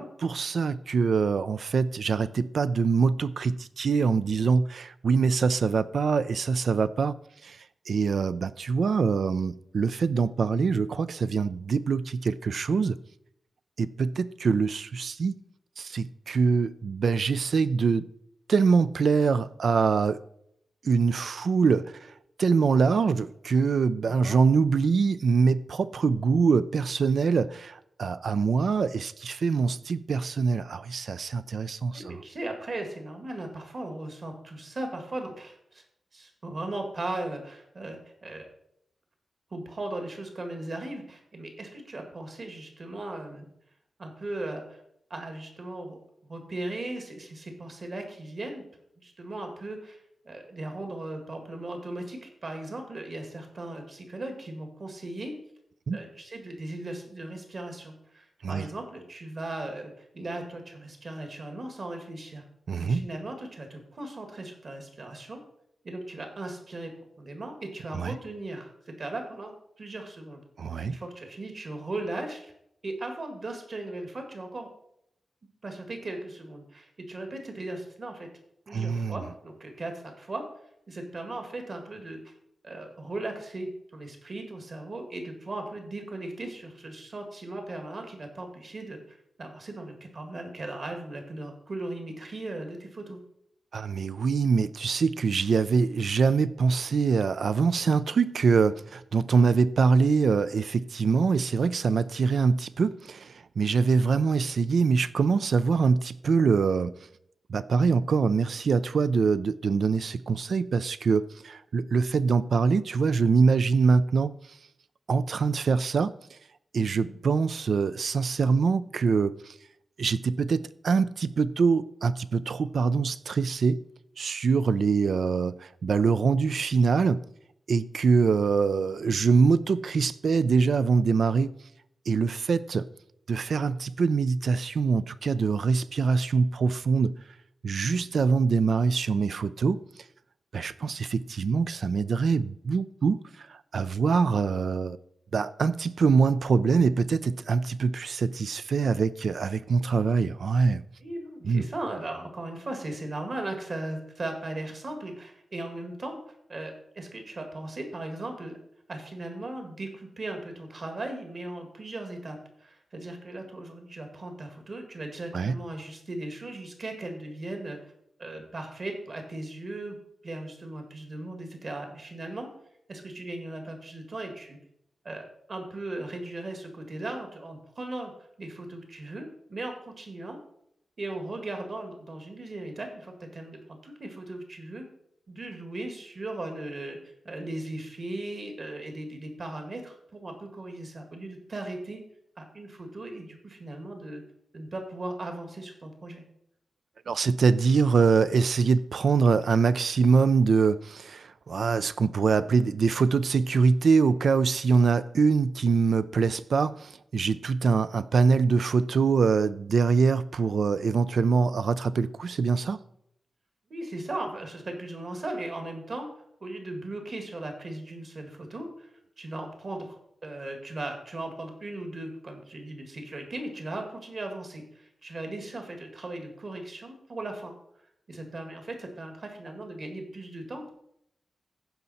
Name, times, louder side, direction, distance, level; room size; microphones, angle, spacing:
voice 1, 0.2-7.2 7.4-13.0 13.8-15.4 15.8-18.1 18.5-20.2 20.8-22.1 22.4-32.2 55.9-56.0 58.4-58.7 62.7-63.0 67.9-68.2 70.6-71.0 78.7-79.2 93.7-106.9 107.5-114.3 115.1-116.4 116.7-119.5 120.0-123.8 124.2-127.2 127.7-131.6 132.1-132.9 133.3-137.1 137.6-139.8 140.5-145.0 145.3-150.8 151.4-151.7 165.3-165.5 197.1-212.8, right 5 dB, 65° right, 0.4 m, -24 dB
voice 2, 31.9-35.8 36.1-38.5 39.5-43.5 44.0-44.8 45.1-48.6 49.0-50.0 50.2-55.4 55.9-62.4 62.8-65.4 65.8-66.9 67.2-70.4 70.8-72.5 72.8-74.7 75.6-78.3 78.7-80.4 80.9-82.3 82.6-93.2 116.9-117.1 137.9-138.1 151.0-156.2 156.5-158.6 158.9-167.8 168.2-170.0 170.2-172.5 172.9-174.6 175.0-178.1 178.4-180.4 181.0-184.9 185.3-187.0 187.3-192.0 192.4-194.2 194.5-196.2 213.7-216.1 216.4-218.9 219.2-227.5 228.1-230.7, right 2 dB, 40° right, 1.8 m, -38 dB
15.0 x 5.3 x 4.1 m
wide cardioid pair, 160°, 0 cm